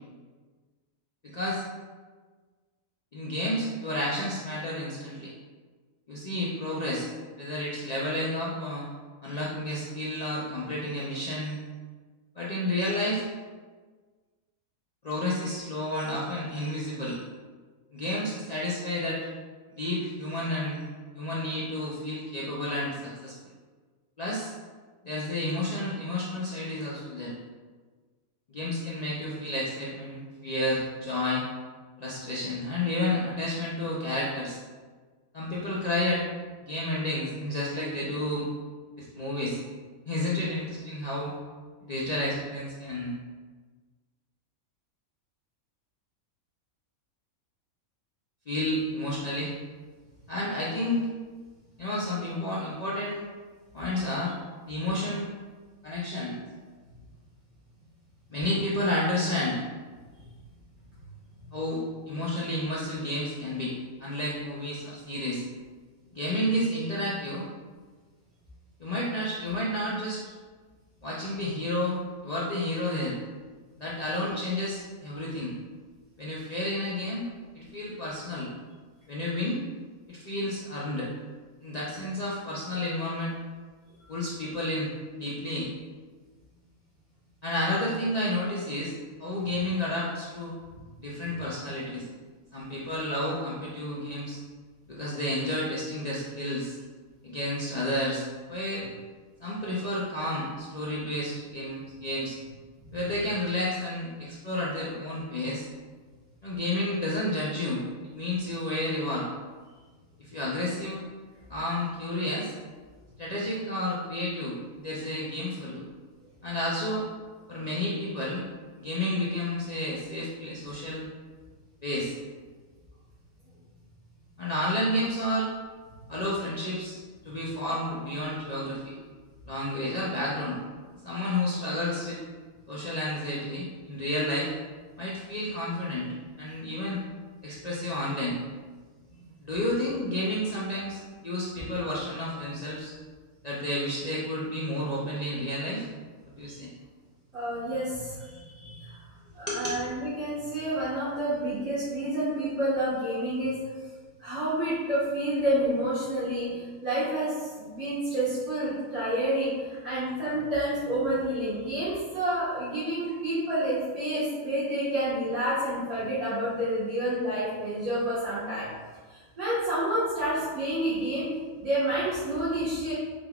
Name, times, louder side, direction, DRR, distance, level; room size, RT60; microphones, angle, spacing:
voice 1, 1.2-1.6 3.1-5.3 6.1-7.1 7.4-8.9 9.2-11.6 12.4-13.2 15.0-17.2 17.9-19.2 19.8-20.8 21.1-23.4 24.2-24.5 25.0-27.3 28.5-31.4 32.0-34.6 35.3-36.2 36.7-38.5 39.0-39.6 40.1-41.3 41.8-43.1 48.5-49.5 50.3-51.0 51.8-53.3 53.7-54.3 54.7-55.3 55.8-56.4 58.3-59.6 61.5-65.4 66.1-67.5 68.8-70.2 71.0-73.2 73.8-75.5 76.2-77.3 77.5-78.5 79.1-79.6 80.1-81.1 81.6-83.3 84.1-85.7 87.4-88.9 89.2-90.5 91.0-92.1 92.5-94.4 94.9-96.8 97.2-98.9 99.4-102.4 102.9-105.7 106.4-107.8 108.1-109.3 110.2-111.1 111.5-112.5 113.2-115.8 116.4-117.0 117.5-118.5 118.8-121.1 121.8-122.1 124.4-125.5 126.1-127.0 127.2-129.0 129.5-130.6 131.0-132.2 132.7-134.5 135.0-137.0 137.4-138.4 139.4-142.9 143.4-145.9 146.4-146.7 149.5-149.8, left 1 dB, 70° left, -7 dB, 0.4 m, -31 dB
voice 2, 147.3-149.0 149.3-153.5 154.2-168.7 169.1-171.3 171.6-172.9, right 1 dB, 90° right, -13 dB, 1.9 m, -29 dB
5.0 x 3.4 x 2.3 m, 1.4 s
omnidirectional pair, 1.5 m